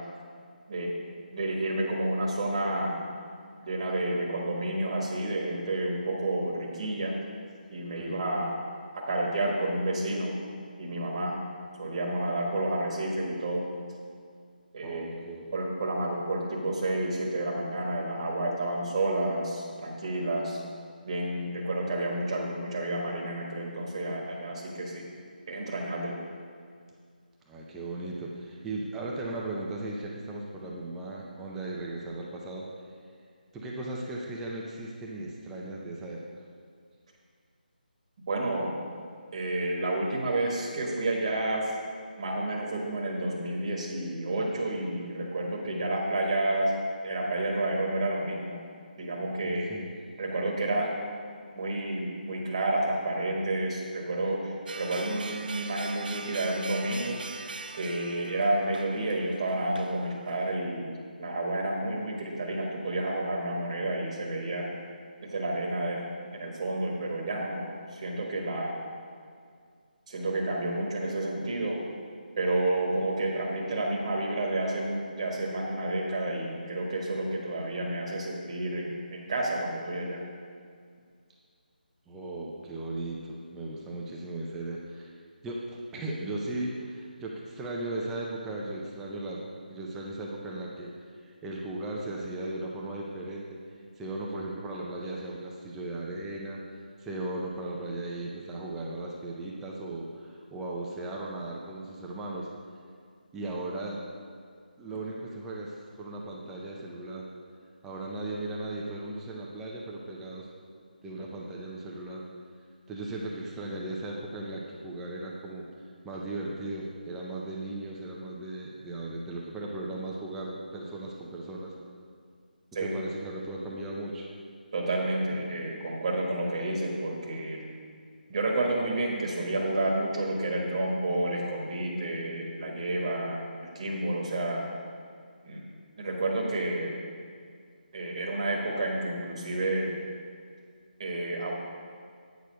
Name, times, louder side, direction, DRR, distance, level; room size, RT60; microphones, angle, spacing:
voice 1, 1.3-3.0 3.6-7.1 7.7-8.5 9.1-10.3 10.8-11.3 11.8-13.6 14.7-15.1 15.5-20.6 21.0-25.0 25.5-26.1 38.3-38.7 39.3-41.7 42.2-46.7 47.0-48.6 49.0-49.7 50.2-50.9 51.5-57.2 57.7-60.9 61.2-64.6 65.3-66.0 66.3-68.8 70.1-71.8 72.4-80.2 122.7-122.9 124.7-127.6 128.3-133.4 133.7-134.6 135.4-135.6 136.0-136.9 137.9-139.9 141.0-141.5, right 1 dB, 35° right, -2 dB, 1.3 m, -30 dB
voice 2, 14.8-15.5 27.5-32.7 33.5-36.2 49.4-49.9 82.1-85.1 85.4-90.9 91.2-93.6 94.0-96.6 97.0-102.5 103.3-104.0 104.8-107.3 107.8-110.5 111.0-112.2 112.9-115.7 116.0-121.7 122.8-124.3, right 2 dB, 5° right, -3 dB, 0.4 m, -37 dB
sound 1, 54.7-60.5, right 3 dB, 70° right, 0.6 m, -42 dB
9.0 x 6.5 x 5.2 m, 2.1 s
figure-of-eight pair, 170°, 5 cm